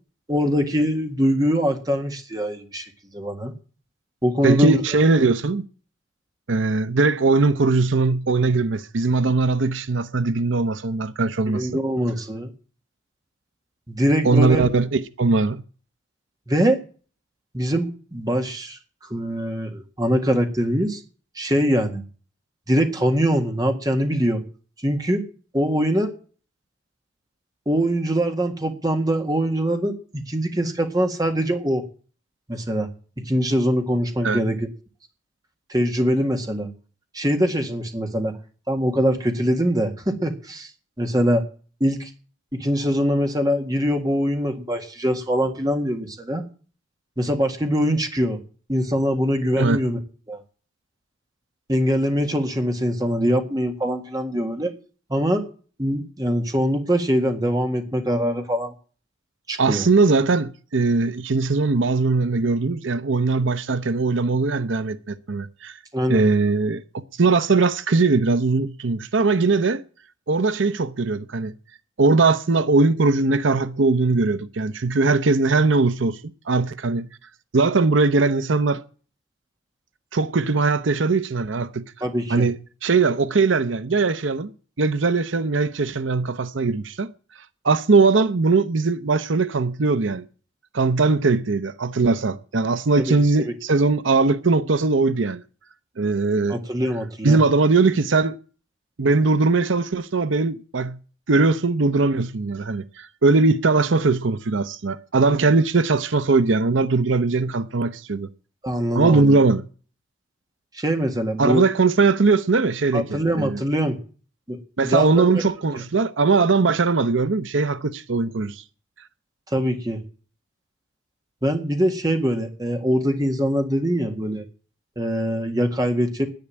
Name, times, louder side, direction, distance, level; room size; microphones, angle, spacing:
voice 1, 0.3-2.8 3.1-3.5 4.2-4.8 11.5-12.5 13.9-14.6 16.5-16.8 17.5-18.8 19.1-21.0 21.4-22.0 22.7-24.4 24.8-25.2 25.5-26.1 27.7-31.8 32.5-32.9 33.2-34.7 35.7-36.7 37.1-38.3 38.7-40.7 41.0-41.4 41.8-42.1 42.5-46.4 47.2-48.4 48.7-50.0 50.3-50.4 51.7-54.7 55.1-55.4 55.8-58.7 59.5-59.8 65.9-66.2 82.0-82.5 93.0-93.5 96.5-97.4 108.6-109.4 110.7-111.6 112.9-114.0 114.5-115.4 119.5-120.0 121.4-124.4 125.0-126.3, equal, 20° right, 1.8 m, -23 dB
voice 2, 4.4-5.6 6.5-11.7 14.2-15.6 34.2-34.4 49.6-49.8 59.6-65.8 66.1-66.8 67.2-69.8 70.3-71.5 72.0-76.2 76.5-77.1 77.5-78.8 80.1-81.8 82.3-82.6 82.8-84.5 84.8-87.1 87.6-90.2 90.7-95.4 96.0-96.6 97.2-98.3 99.0-101.0 101.3-108.3 108.9-109.6 111.4-113.6 114.8-118.6, right 3 dB, 80° right, 0.7 m, -20 dB
10.5 x 9.8 x 8.8 m
head